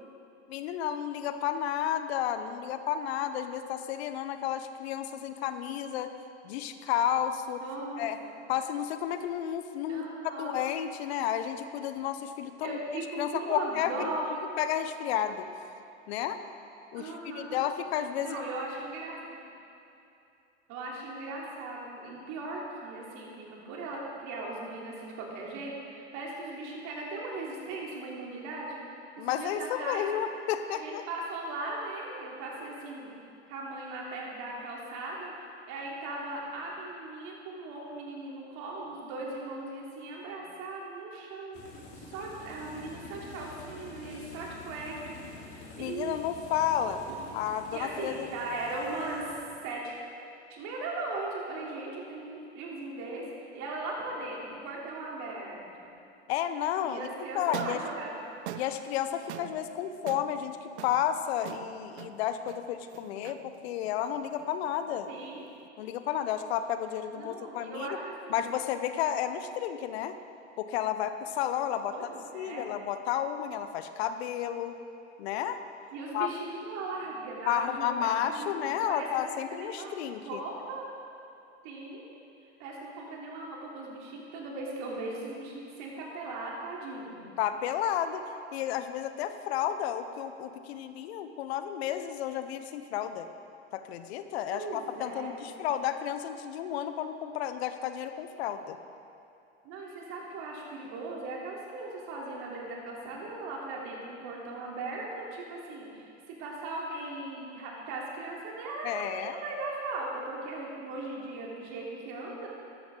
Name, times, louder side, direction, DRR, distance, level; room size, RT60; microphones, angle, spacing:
voice 1, 0.5-6.1 6.4-7.6 8.0-8.2 8.5-10.0 10.4-12.8 13.2-14.1 14.6-15.5 16.1-16.4 16.9-18.4 29.2-31.0 45.8-47.0 47.3-48.3 56.3-57.1 57.3-57.8 58.6-65.1 65.8-67.9 68.3-70.1 70.6-71.9 72.3-74.8 75.2-75.6 76.1-76.3 77.5-80.4 87.4-88.2 88.5-93.3 93.7-98.8 108.8-109.4, left 10 dB, 65° left, 9 dB, 0.9 m, -32 dB
voice 2, 7.6-8.3 9.9-10.6 12.6-14.3 16.9-17.7 18.2-19.4 20.7-28.7 29.3-30.1 30.7-33.2 33.5-41.7 41.9-45.2 45.4-46.2 47.7-49.3 49.6-49.9 50.5-55.9 56.8-58.1 65.1-65.5 67.1-68.4 71.9-72.7 75.9-78.6 78.9-79.9 80.2-80.9 81.6-82.1 82.6-87.3 94.5-95.6 99.6-112.5, right 2 dB, 55° right, -3 dB, 3.3 m, -38 dB
sound 1, 41.5-49.4, left 2 dB, 40° left, 3.5 m, -47 dB
sound 2, 57.4-65.7, right 13 dB, 80° right, 0.5 m, -45 dB
13.0 x 13.0 x 3.8 m, 2.7 s
hypercardioid pair, 90°, 34 cm